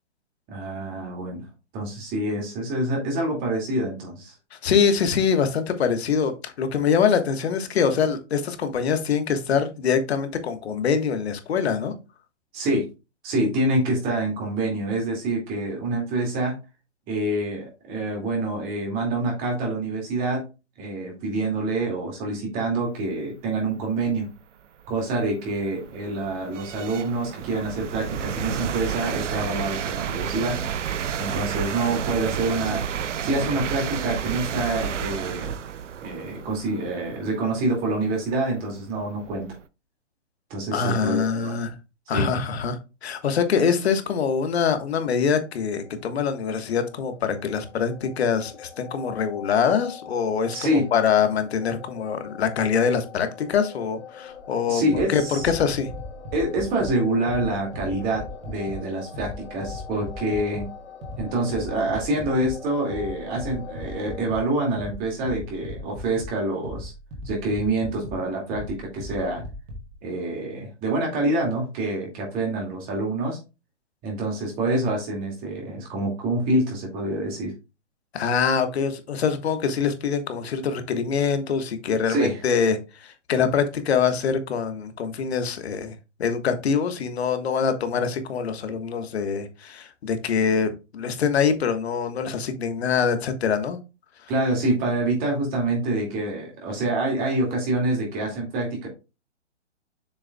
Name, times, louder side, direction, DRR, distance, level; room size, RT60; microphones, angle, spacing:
voice 1, 0.5-1.5 1.7-4.3 12.5-12.9 13.2-16.5 17.1-20.4 20.8-24.3 24.9-30.6 31.2-32.8 33.2-35.6 36.0-39.5 40.5-41.6 42.1-42.3 50.5-50.9 54.7-55.5 56.3-60.6 61.2-66.9 67.2-69.4 70.0-73.4 74.0-77.5 82.1-82.4 94.3-98.9, right 2 dB, 25° right, 0 dB, 2.2 m, -26 dB
voice 2, 4.6-11.9 40.7-41.8 42.1-54.8 55.1-55.9 78.1-85.9 86.2-93.8, left 6 dB, 60° left, 8 dB, 1.5 m, -24 dB
sound 1, 24.1-24.2 24.8-39.6, right 8 dB, 80° right, 0.7 m, -31 dB
sound 2, 45.3-64.3, left 8 dB, 75° left, 3.1 m, -43 dB
sound 3, 54.9-69.9, left 1 dB, 5° right, 0.4 m, -39 dB
7.2 x 6.2 x 2.3 m, 0.29 s
hypercardioid pair, 140°, 36 cm